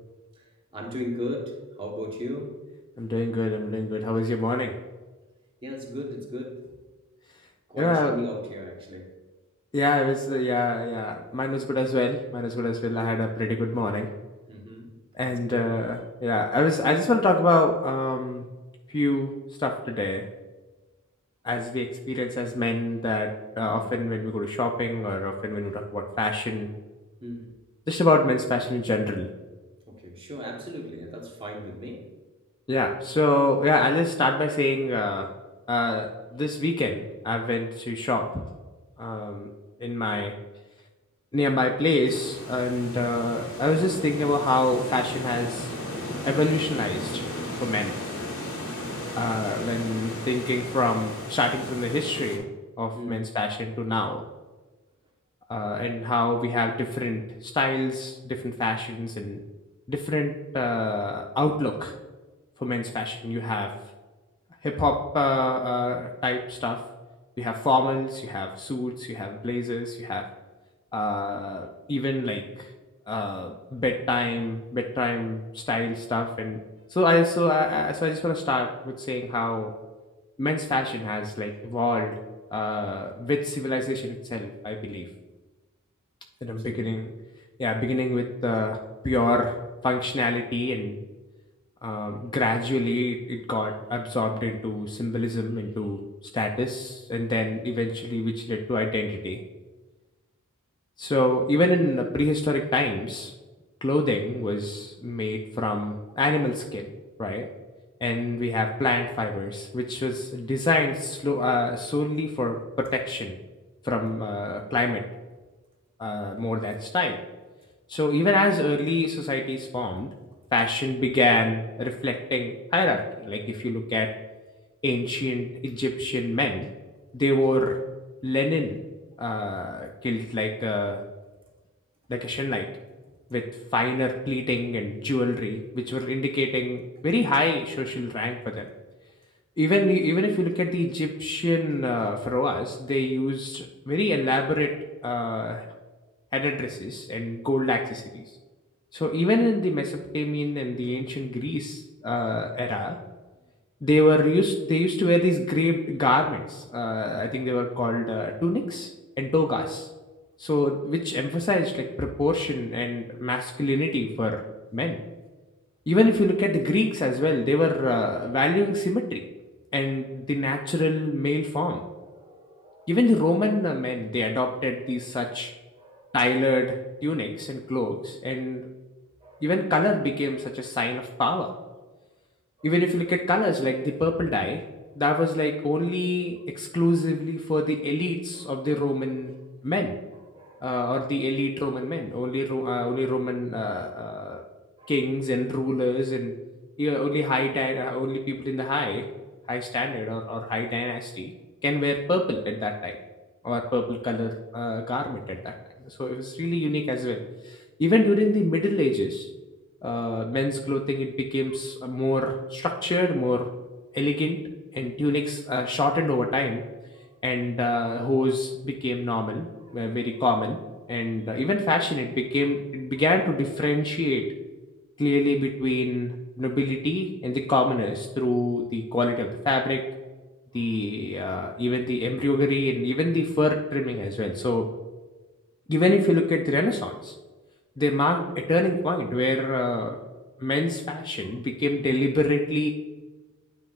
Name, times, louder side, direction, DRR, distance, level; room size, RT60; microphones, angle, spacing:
voice 1, 0.4-2.6 5.6-6.7 7.7-9.1 12.7-12.8 14.5-15.7 23.6-23.9 27.2-27.5 29.9-32.1 42.8-43.0 52.9-53.2 86.4-86.9 171.7-172.9 175.8-176.2 177.1-177.2 179.2-179.4 182.6-182.8 186.3-186.4 188.3-188.5 190.3-190.9 192.2-192.3 194.8-195.0 211.5-211.6 212.7-212.8 217.0-217.1 219.6-220.0 222.4-222.5 223.0-223.1 230.5-230.8 240.5-240.6 241.2-241.4 242.0-242.1, left 1 dB, 25° right, 0 dB, 1.2 m, -38 dB
voice 2, 3.0-4.7 7.8-8.2 9.7-14.1 15.1-18.5 18.9-19.3 19.6-20.3 21.4-26.7 27.9-29.3 32.7-35.3 35.7-38.5 39.0-39.5 39.8-40.3 41.3-45.7 46.2-47.2 47.6-48.0 49.2-52.4 52.8-54.2 55.5-59.4 59.9-61.9 62.6-63.7 64.6-66.8 67.4-70.3 70.9-72.7 73.1-76.6 76.9-79.7 80.4-82.1 82.5-85.1 86.4-87.1 87.6-88.8 89.0-89.6 89.8-91.0 91.8-96.0 96.3-99.4 101.0-103.3 103.8-106.9 107.2-107.5 108.0-113.4 113.8-115.0 116.0-117.2 117.9-120.1 120.5-124.1 124.8-126.7 127.1-127.8 128.2-128.8 129.2-131.0 132.1-132.7 133.3-133.5 133.7-138.7 139.6-144.7 145.0-145.6 146.3-148.4 148.9-153.0 153.8-158.9 159.2-159.9 160.4-164.4 164.7-165.0 165.9-169.2 169.7-171.8 172.9-175.5 176.1-178.7 179.4-181.5 182.6-184.6 185.0-189.3 189.6-189.9 190.6-194.4 194.9-196.3 196.8-199.1 199.5-201.3 201.6-203.0 203.4-205.5 205.8-209.3 209.8-213.5 213.9-214.4 214.7-216.6 217.2-219.5 219.7-220.6 220.9-224.3 225.0-229.8 230.5-234.7 235.7-237.1 237.8-240.0 240.4-242.7, left 2 dB, 20° left, 3 dB, 0.4 m, -26 dB
sound 1, 42.1-52.4, left 1 dB, 65° left, 1.7 m, -35 dB
9.3 x 5.5 x 2.4 m, 1.2 s
head